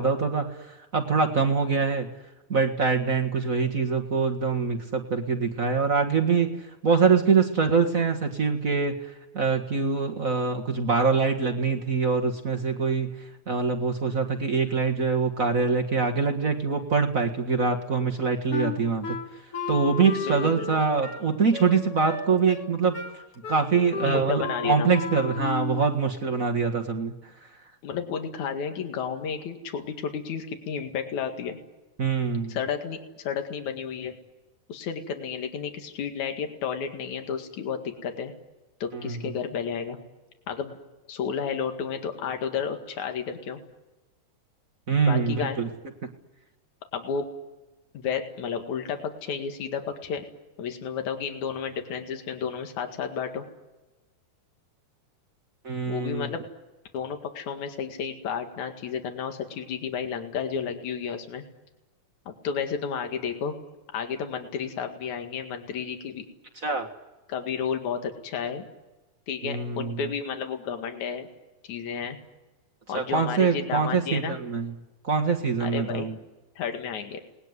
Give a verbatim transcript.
होता था, अब थोड़ा कम हो गया है। बट एट द एंड कुछ वही चीज़ों को एकदम मिक्सअप करके दिखाया, और आगे भी बहुत सारे उसके जो स्ट्रगल्स हैं सचिव के, अ, कि वो, अ, कुछ बारह लाइट लगनी थी और उसमें से कोई अ, मतलब वो सोच रहा था कि एक लाइट जो है वो कार्यालय के आगे लग जाए कि वो पढ़ पाए, क्योंकि रात को हमेशा लाइट चली जाती है वहाँ पे। तो वो भी एक बिल्कुल स्ट्रगल था। बिल्कुल। उतनी छोटी सी बात को भी एक मतलब काफी अ, मुद्दा मतलब बना दिया था। कॉम्प्लेक्स कर, हाँ बहुत मुश्किल बना दिया था सबने। मतलब वो दिखा रहे हैं कि गांव में एक एक छोटी छोटी चीज कितनी इम्पैक्ट लाती है। हम्म। सड़क नहीं सड़क नहीं बनी हुई है, उससे दिक्कत नहीं है, लेकिन एक स्ट्रीट लाइट या टॉयलेट नहीं है तो उसकी बहुत दिक्कत है। तो किसके हम्म। घर पहले आएगा? अगर सोलह है लोटू में तो आठ उधर और चार इधर क्यों? हम्म। बाकी का है ना। बिल्कुल। अब वो वै मतलब उल्टा पक्ष है, ये सीधा पक्ष है। अब इसमें बताओ कि इन दोनों में डिफरेंसेस क्यों, दोनों में साथ साथ बांटो। वो भी हम्म। मतलब दोनों पक्षों में सही सही बांटना, चीजें करना। और सचिव जी की भाई लंगर जो लगी हुई है उसमें। अब तो वैसे तुम आगे देखो, आगे तो मंत्री साहब भी आएंगे, मंत्री जी की भी अच्छा। का भी रोल बहुत अच्छा है। ठीक है, उन पे हम्म। भी मतलब वो घमंड है, चीजें हैं। और अच्छा, जो कौन हमारे से जी कौन से दामाद जी है ना, सीजन में कौन से सीजन अरे में था भाई वो? थर्ड में आएंगे।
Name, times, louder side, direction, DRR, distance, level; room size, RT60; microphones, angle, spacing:
voice 1, 0.0-2.1 2.5-6.5 6.8-13.1 13.5-19.2 19.7-23.0 23.5-27.1 32.0-32.6 38.9-39.2 44.9-45.7 55.6-56.3 66.6-66.9 69.4-70.1 72.9-74.7 75.0-76.2, right 5 dB, 35° right, 3 dB, 1.5 m, -24 dB
Wind instrument woodwind instrument, 18.5-26.0, left 5 dB, 50° left, 2.8 m, -34 dB
voice 2, 20.2-20.8 24.0-24.9 27.8-31.6 32.5-34.1 34.7-38.3 38.8-40.0 40.5-40.8 41.1-43.6 45.0-45.6 46.9-47.3 47.9-50.3 50.6-53.5 55.9-56.4 56.9-61.4 62.3-63.5 63.9-66.3 67.3-68.7 69.3-71.3 71.6-72.2 72.9-74.4 75.6-76.1 76.6-77.2, left 7 dB, 70° left, 5 dB, 3.4 m, -32 dB
28.0 x 20.0 x 9.7 m, 1.1 s
omnidirectional pair, 3.5 m